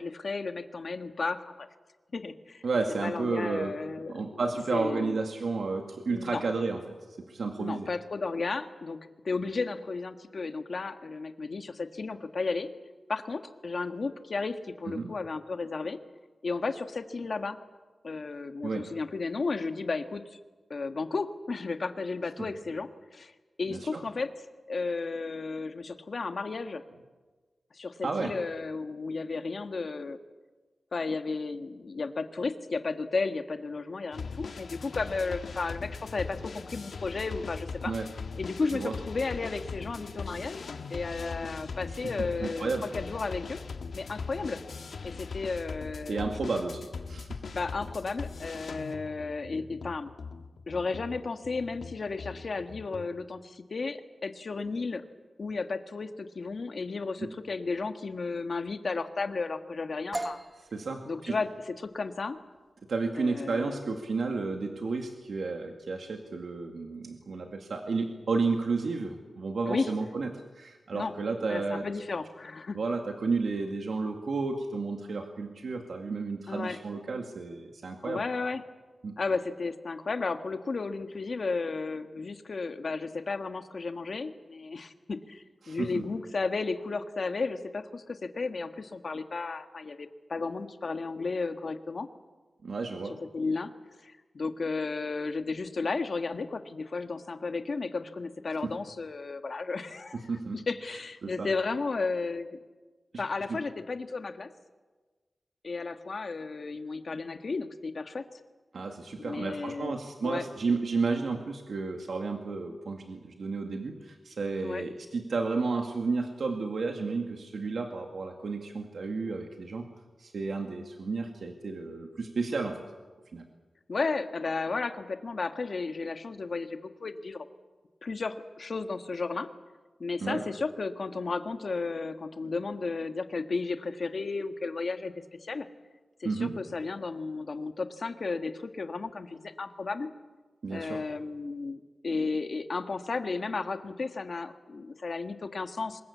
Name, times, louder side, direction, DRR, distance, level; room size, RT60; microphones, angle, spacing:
voice 1, 0.0-1.7 2.1-2.6 3.0-4.1 4.7-5.2 6.1-6.4 7.6-9.0 9.2-12.7 13.1-16.0 16.4-17.6 18.0-20.2 20.7-23.3 23.6-24.3 24.7-26.8 27.7-30.2 30.9-36.4 36.7-37.9 38.4-42.7 42.9-43.6 43.9-44.6 45.0-46.3 47.5-50.1 50.7-55.0 55.4-60.4 61.0-62.4 63.2-63.8 69.7-69.9 70.9-71.1 71.5-72.8 76.5-76.8 78.0-78.6 79.2-92.1 93.2-93.7 94.0-102.6 103.2-104.5 105.6-108.2 109.2-109.9 110.2-110.5 114.6-114.8 123.9-127.5 128.0-129.5 130.0-135.1 135.4-135.7 136.2-140.1 140.7-146.0, left 4 dB, 50° left, 7 dB, 1.5 m, -33 dB
voice 2, 2.6-3.8 4.1-7.0 7.2-7.9 14.9-15.1 18.6-18.9 22.4-22.5 23.7-24.0 28.0-28.3 37.8-38.1 38.7-39.0 42.4-42.9 46.1-46.8 47.1-47.4 57.2-57.3 60.7-61.4 62.9-70.3 70.6-71.9 72.7-78.2 79.0-79.1 85.6-86.0 92.6-93.2 98.6-98.7 100.1-100.6 101.2-101.5 103.1-103.2 103.5-103.6 108.7-119.9 120.2-122.8 123.3-123.5 130.2-130.4 136.2-136.5 140.6-141.0, right 4 dB, 70° right, 3 dB, 2.1 m, -32 dB
sound 1, 34.1-53.1, left 5 dB, 75° left, 1.7 m, -40 dB
sound 2, 60.1-67.8, right 1 dB, 20° right, 1.3 m, -44 dB
25.0 x 21.0 x 8.5 m, 1.3 s
wide cardioid pair, 135°, 0 cm